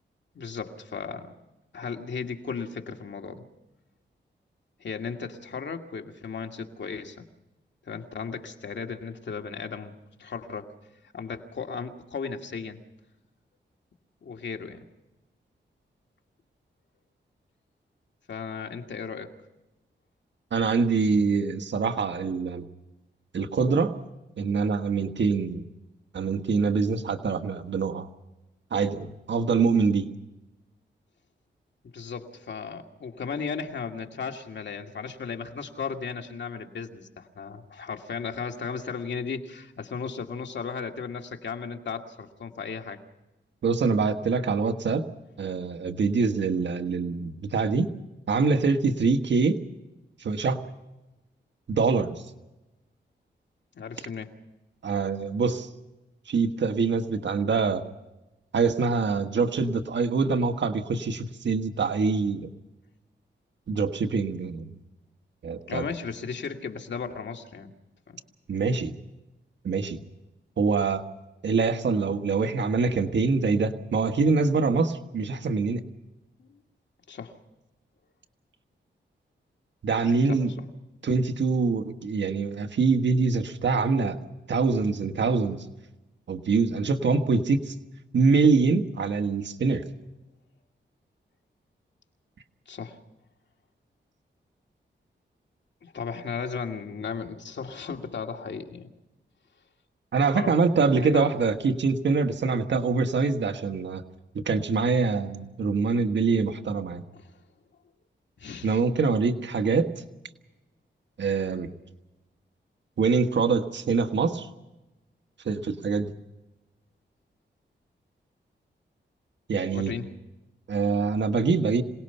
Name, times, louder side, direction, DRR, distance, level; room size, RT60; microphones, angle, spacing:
voice 1, 0.3-1.3 1.7-3.5 4.8-7.2 7.8-9.9 10.2-10.7 11.1-12.8 14.2-14.8 18.3-19.3 31.9-43.0 53.8-54.3 65.7-67.7 68.1-68.2 76.4-76.6 77.1-77.4 80.0-80.7 92.7-93.0 95.8-98.9 100.3-100.5 101.0-101.4 107.1-107.3 108.4-108.8 119.6-120.1, left 5 dB, 70° left, 3 dB, 2.2 m, -35 dB
voice 2, 20.5-22.6 23.3-24.0 24.4-25.6 26.1-28.1 28.7-30.1 43.6-45.0 45.4-47.9 48.3-49.6 50.2-50.7 51.7-52.2 54.8-55.7 56.3-57.8 58.5-62.5 63.7-64.7 65.4-65.8 68.5-68.9 69.6-70.0 70.6-71.0 71.4-75.8 79.8-80.5 81.0-84.2 84.5-85.6 86.3-87.7 88.1-89.8 100.1-104.0 104.3-107.0 108.6-109.9 111.2-111.7 113.0-114.5 115.4-116.1 119.5-119.9 120.7-121.8, right 4 dB, 70° right, 7 dB, 1.4 m, -24 dB
26.5 x 18.5 x 5.6 m, 0.99 s
cardioid pair, 85°, 19 cm